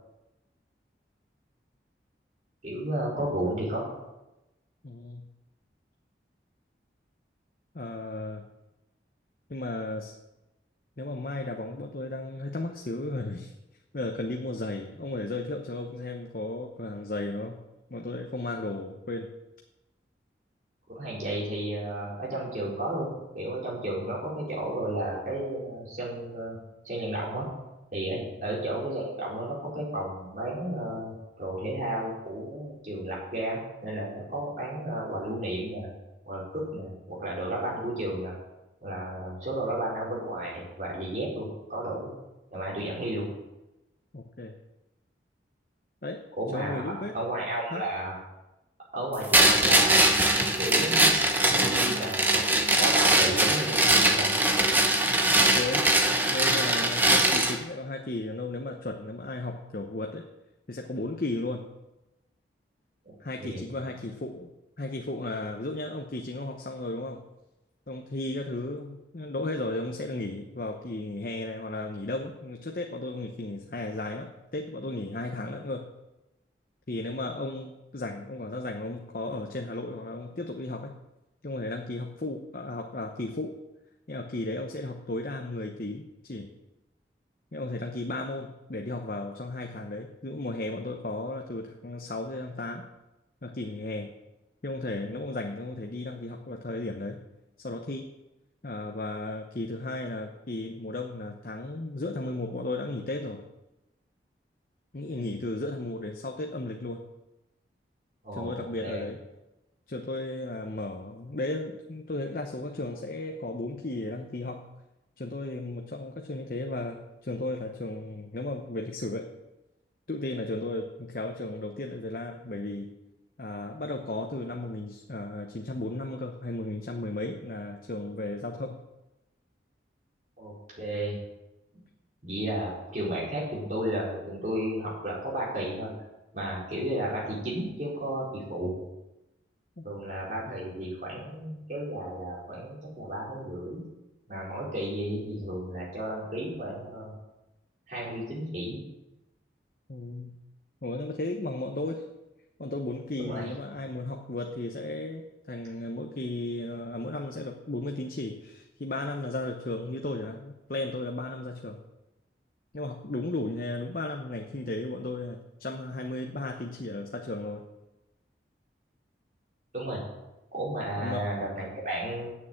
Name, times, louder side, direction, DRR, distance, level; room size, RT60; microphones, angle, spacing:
voice 1, 2.6-3.9 20.9-26.6 26.8-27.5 27.9-35.9 36.2-38.3 38.8-42.1 42.5-43.3 46.4-46.8 47.1-48.2 48.9-50.0 50.6-51.2 51.5-52.4 52.7-54.3 63.0-63.6 105.1-105.4 108.2-108.5 108.8-109.1 130.4-131.2 132.2-135.9 136.3-138.8 139.8-143.8 144.3-147.1 147.9-148.8 153.2-153.4 169.7-170.0 170.5-172.3, right 1 dB, 45° right, -5 dB, 4.5 m, -33 dB
voice 2, 4.8-5.2 7.7-8.5 9.5-10.1 11.0-13.5 13.9-17.6 17.9-19.3 28.2-28.3 44.1-44.5 46.0-46.2 46.5-47.2 47.7-47.8 55.3-55.8 56.2-60.3 60.7-61.7 63.2-64.5 64.8-67.2 67.9-75.9 76.9-80.9 81.4-83.5 84.1-86.5 87.5-92.8 93.4-94.1 94.6-97.2 97.6-98.1 98.6-103.4 104.9-107.0 108.4-109.2 109.9-114.6 115.2-119.3 120.1-122.9 123.4-128.8 139.8-139.9 140.5-140.6 149.9-150.3 150.8-152.0 152.6-161.8 162.7-167.6 171.0-171.3, left 2 dB, 50° left, 3 dB, 0.9 m, -35 dB
sound 1, 49.3-57.6, right 1 dB, 10° right, 1.0 m, -22 dB
8.8 x 7.2 x 8.6 m, 0.97 s
head